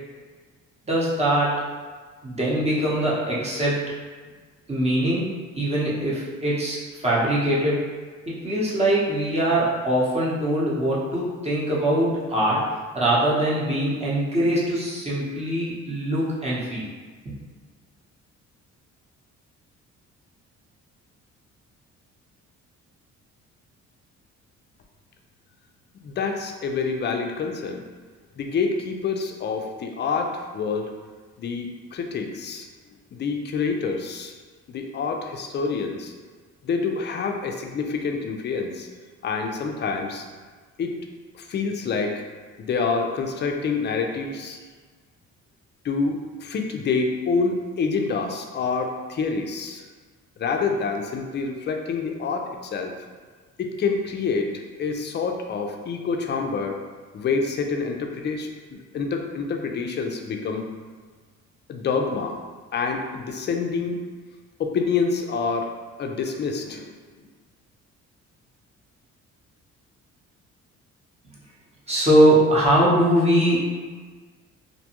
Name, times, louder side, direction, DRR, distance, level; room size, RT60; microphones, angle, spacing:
voice 1, 0.9-1.6 2.2-3.9 4.7-5.3 5.6-7.9 8.3-12.6 12.9-16.8 71.9-73.6, right 1 dB, 20° right, -6 dB, 0.8 m, -22 dB
voice 2, 26.0-27.8 28.4-30.9 31.4-32.7 33.1-34.3 34.7-36.1 36.6-38.9 39.2-40.3 40.8-41.0 41.3-42.2 42.6-44.6 45.8-49.8 50.4-52.9 53.6-56.8 57.1-60.6 61.7-62.4 62.7-64.0 64.6-65.7 66.0-66.9, left 4 dB, 35° left, 3 dB, 0.4 m, -27 dB
2.5 x 2.2 x 2.8 m, 1.5 s
cardioid pair, 90°, 30 cm